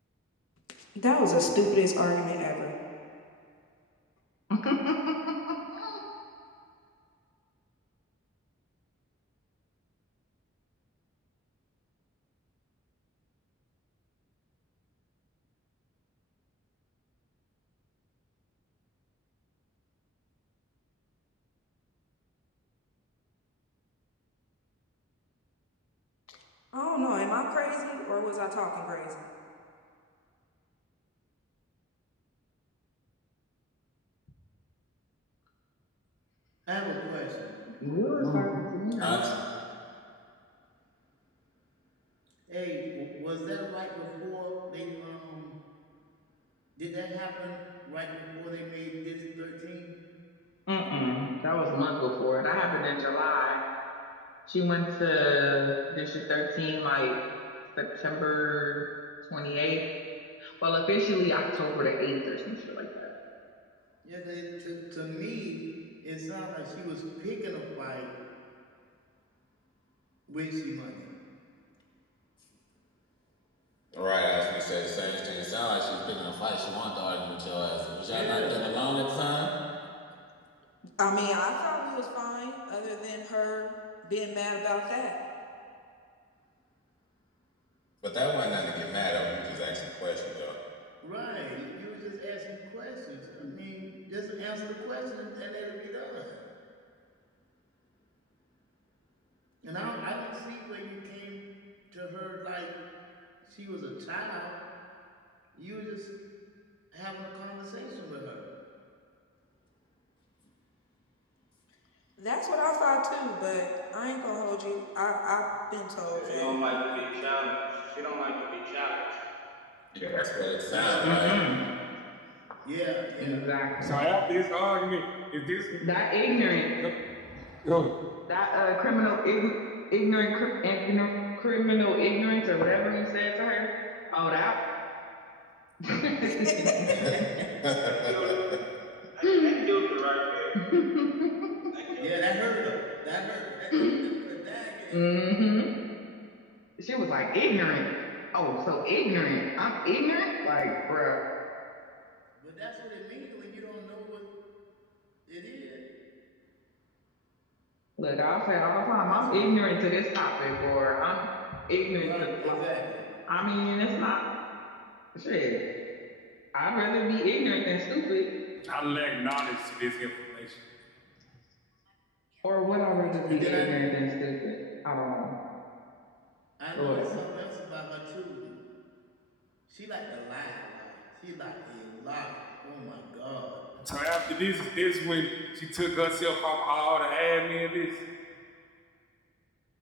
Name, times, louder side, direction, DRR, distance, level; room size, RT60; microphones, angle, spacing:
voice 1, 0.9-2.7 26.7-29.2 81.0-83.7 84.0-85.1 112.2-116.6 136.2-136.5 136.9-137.0, left 2 dB, 85° left, 1 dB, 1.5 m, -29 dB
voice 2, 4.5-6.0 37.8-39.4 50.7-53.6 54.5-57.2 57.8-58.8 59.3-59.8 60.4-63.1 121.0-121.6 123.2-124.0 125.8-126.7 128.3-129.5 129.9-133.7 134.1-134.6 135.8-136.5 139.2-139.6 140.5-142.0 143.7-144.0 144.9-145.7 146.8-147.9 148.3-151.2 158.0-161.3 161.7-162.6 163.3-164.3 165.1-165.6 166.5-168.3 172.4-175.3 176.8-177.2, left 2 dB, 70° left, 0 dB, 1.1 m, -27 dB
voice 3, 36.7-37.5 42.5-45.5 46.8-47.6 47.9-49.9 64.0-65.6 66.0-68.1 70.3-71.1 78.0-78.6 91.0-96.4 99.6-101.5 101.9-102.7 103.5-104.6 105.5-106.1 106.9-108.5 120.7-121.1 122.6-123.5 123.8-124.1 142.0-143.7 144.0-145.1 152.4-154.2 155.3-155.8 159.1-159.6 162.0-163.1 173.3-173.8 176.6-178.5 179.7-183.6, right 1 dB, 75° right, -3 dB, 2.5 m, -37 dB
voice 4, 39.0-39.3 73.9-79.5 88.0-90.5 93.4-93.5 119.9-121.4 137.0-137.1 137.6-138.3, left 1 dB, 25° left, -3 dB, 1.9 m, -30 dB
voice 5, 116.1-119.2 137.9-138.3 139.1-140.5 141.7-142.1, right 1 dB, 35° right, -3 dB, 1.5 m, -31 dB
voice 6, 123.8-125.0 125.3-125.7 126.8-126.9 127.3-128.0 168.6-170.6 183.9-185.3 185.5-187.9, equal, ahead, -3 dB, 0.7 m, -29 dB
19.0 x 12.5 x 2.7 m, 2.3 s
head